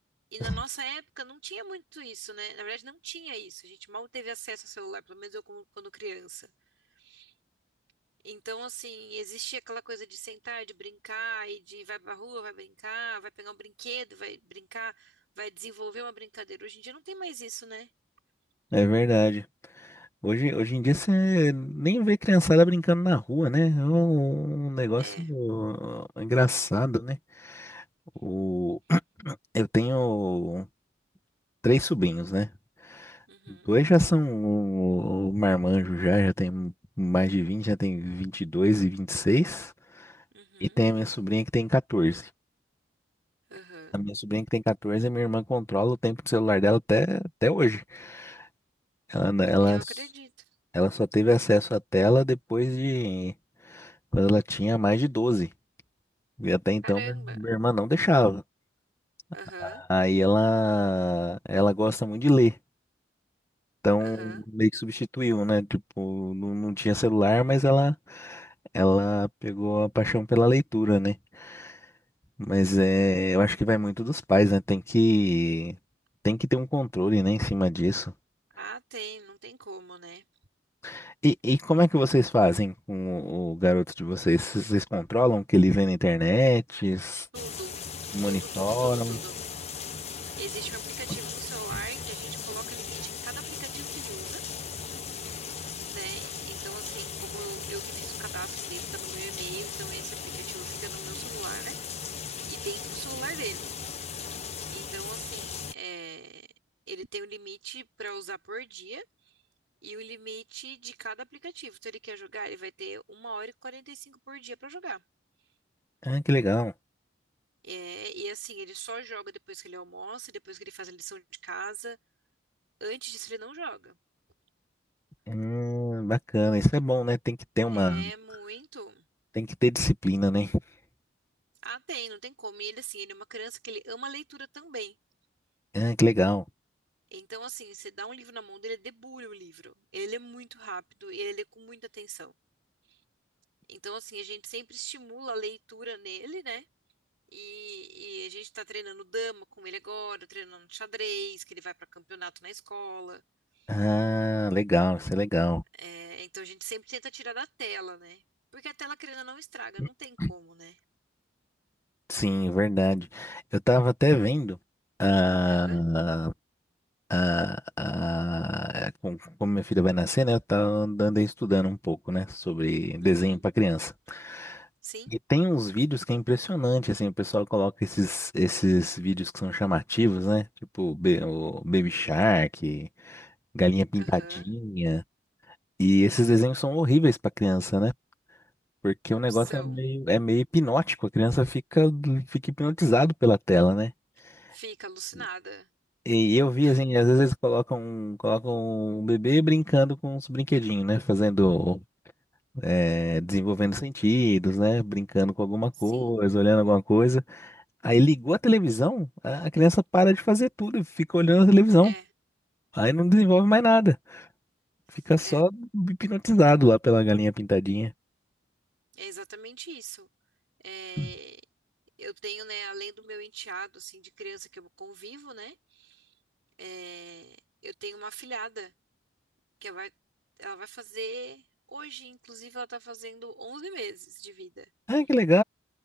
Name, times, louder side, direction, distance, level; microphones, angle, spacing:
voice 1, 0.3-6.5 7.0-7.3 8.2-17.9 25.0-25.3 33.3-33.7 40.3-40.8 43.5-44.0 49.6-50.3 56.8-57.5 59.3-59.8 64.0-64.4 72.8-73.2 78.6-80.3 87.3-87.8 88.2-89.4 90.4-94.4 95.9-101.8 102.1-102.2 102.5-103.7 104.7-106.5 106.9-109.0 109.8-115.0 117.6-122.0 122.8-124.0 127.7-129.0 131.6-135.0 137.1-142.4 143.7-146.6 147.3-153.2 153.7-153.8 155.8-158.2 158.5-160.8 165.5-165.8 173.0-173.4 174.8-175.1 184.0-184.5 189.3-189.8 194.5-195.7 196.6-196.8 205.9-206.1 211.8-212.1 215.2-215.4 218.9-220.1 220.6-221.4 222.0-226.1 226.6-228.7 229.6-229.9 230.4-234.7, right 4 dB, 85° right, 4.7 m, -40 dB
voice 2, 18.7-19.4 19.8-27.8 28.2-30.7 31.6-32.5 32.8-33.2 33.5-39.7 40.0-40.1 40.6-42.3 43.9-48.5 49.1-50.0 50.7-53.3 53.7-55.5 56.4-58.4 59.6-62.5 63.8-68.5 68.7-71.8 72.4-75.7 76.2-78.1 80.8-87.3 88.1-89.2 116.0-116.7 125.3-128.1 129.3-130.6 135.7-136.4 153.7-155.6 159.8-159.9 160.2-160.3 162.1-164.6 165.0-166.3 167.1-174.6 175.3-180.5 180.8-183.3 183.5-185.0 185.8-187.9 188.8-193.9 196.0-201.8 202.5-211.9 212.7-214.2 215.1-217.9 221.0-221.1 234.9-235.4, equal, 15° left, 1.6 m, -24 dB
sound 1, 87.3-105.7, left 6 dB, 35° left, 1.3 m, -37 dB
head